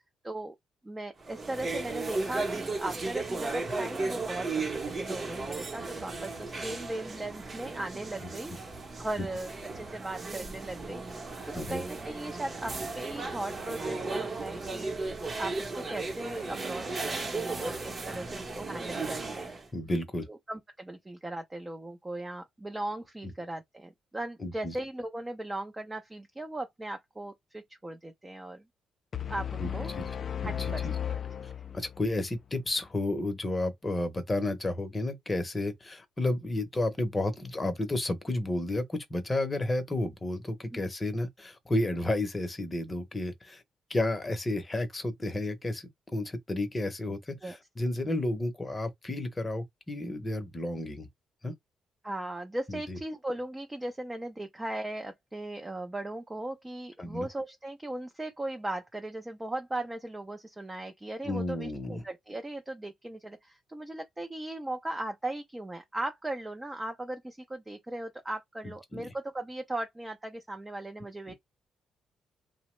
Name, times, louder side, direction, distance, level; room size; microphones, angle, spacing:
voice 1, 0.2-0.5 0.8-8.5 9.0-11.0 11.7-14.9 15.4-19.5 20.3-28.6 29.3-29.9 30.4-31.2 40.7-40.8 47.4-47.6 52.0-71.3, right 1 dB, 15° right, 0.4 m, -38 dB
sound 1, 1.2-19.7, right 3 dB, 35° right, 0.8 m, -35 dB
voice 2, 19.7-20.3 23.2-23.3 24.4-24.8 29.6-30.1 30.4-30.9 31.7-43.6 43.9-51.1 51.4-51.5 52.7-53.0 57.0-57.3 61.2-62.0 68.9-69.1 71.3-71.4, left 2 dB, 20° left, 0.7 m, -32 dB
sound 2, 29.1-32.2, left 9 dB, 50° left, 0.3 m, -35 dB
2.6 x 2.0 x 3.1 m
cardioid pair, 90°, 0 cm